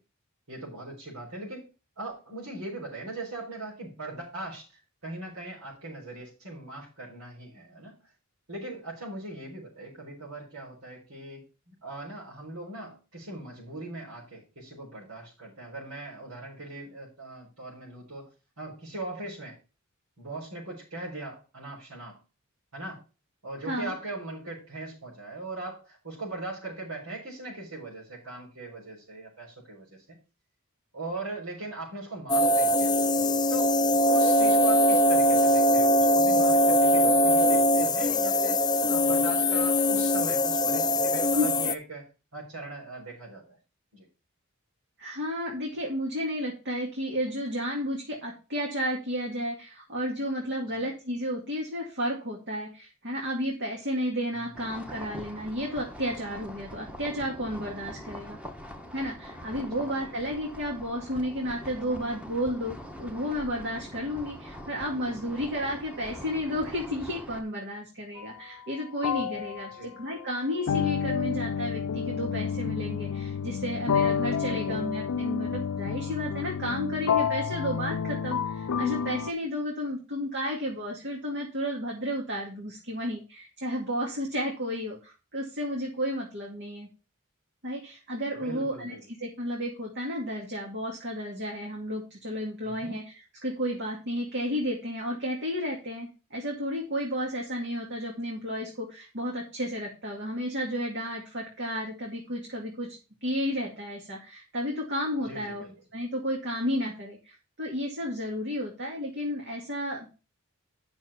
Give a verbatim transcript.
ये तो बहुत अच्छी बात है। लेकिन अ, मुझे ये भी बताइए ना, जैसे आपने कहा कि बर्दाश्त कहीं न कहीं आपके नज़रिए से माफ़ करना ही है, है ना? लेकिन अच्छा मुझे ये भी बताइए, कभी-कभार क्या होता है कि अ, ना हम लोग ना किसी मजबूरी में आके किसी को बर्दाश्त करते हैं। अगर मैं उदाहरण के लिए अ, त तौर में लूँ तो अ, किसी ऑफ़िस में बॉस ने कुछ कह दिया अनाप-शनाप, है ना? और जो कि हाँ, आपके मन के ठेस पहुँचाए और आप उसको बर्दाश्त करके बैठे हैं किसी न किसी वजह से, काम के वजह से या पैसों की वजह से। और लेकिन आपने उसको माफ़ नहीं किया। तो उस चीज़ को आप किस तरीके से देखते हैं? उसको भी माफ़ करने के रूप में ही देखते हैं या फिर अ, बर्दाश्त का उस समय, उस परिस्थिति में अलग ही एक अ, चरण अ, देखा जाता है? जी। हाँ, देखिए मुझे नहीं लगता है कि अ, जो जानबूझ के अत्याचार किया जाए और जो मतलब जी। गलत चीज़ें होती हैं इसमें फ़र्क होता है, है ना? अब ये पैसे नहीं देना, हुँ, काम करा लेना, ये तो अत्याचार हो गया, तो अत्याचार कौन बर्दाश्त करेगा? है ना? अभी वो जी। बात अलग है कि आप बॉस होने के नाते दो बात बोल दो, तो वो मैं बर्दाश्त कर लूँगी। पर आप मज़दूरी करा के पैसे नहीं दोगे तो ये कौन बर्दाश्त करेगा? ये तो कोई नहीं करेगा। जी। एक भाई काम ही इसीलिए करने जाता है व्यक्ति कि दो पैसे मिलेंगे, जिससे अ, मेरा घर चलेगा, मैं अपने मतलब ज़ाहिर-सी बात है ना, काम करेंगे, पैसे दो, बात खत्म। और जब पैसे नहीं दोगे तुम तुम काहे के बॉस? फिर तो मैं तुरंत भद्दे उतार दूँ उसकी वहीं, चाहे बॉस हो, चाहे कोई हो। तो उससे मुझे कोई मतलब नहीं है। भाई अगर वो बिल्कुल, अलग बिल्कुल। चीज़ है कि मतलब एक होता है ना दर्जा, बॉस का दर्जा है, हम लोग तो चलो हुँ, एम्प्लॉयी हुँ। हैं, उसकी कोई बात नहीं है, कह ही देते हैं और कहते ही रहते हैं। ऐसा थोड़ी कोई बॉस ऐसा नहीं होता जो अपने एम्प्लॉइज़ को बहुत अच्छे से रखता होगा। हमेशा जो है डाँट, फटकार, कभी कुछ, कभी कुछ किए ही रहता है ऐसा। तभी तो काम जी, होता जी, है ऑफ़िस बिल्कुल। में, नहीं तो कोई काम ही ना करे। तो ये सब ज़रूरी होता है लेकिन ऐसा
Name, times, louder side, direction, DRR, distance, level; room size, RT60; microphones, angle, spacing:
voice 1, 0.5-1.7 2.0-8.0 8.5-18.3 18.6-19.6 20.2-22.2 22.7-23.0 23.4-30.2 30.9-32.9 33.5-33.7 34.1-38.6 38.9-42.0 42.3-43.6 43.9-44.1 50.7-50.9 54.3-54.7 59.7-60.1 69.7-69.9 74.5-74.9 88.4-89.0 92.6-93.0 105.2-105.7, right 2 dB, 90° right, -6 dB, 4.6 m, -40 dB
sound 1, 32.3-41.7, left 1 dB, 20° left, 0.5 m, -22 dB
voice 2, 45.0-58.4 58.9-86.9 87.6-105.6 105.9-110.1, equal, 55° right, -1 dB, 2.2 m, -32 dB
sound 2, 54.5-67.4, equal, 5° right, 1.3 m, -43 dB
sound 3, 68.2-68.4 69.0-79.3, left 6 dB, 75° left, 0.5 m, -30 dB
9.6 x 6.2 x 4.3 m, 0.32 s
head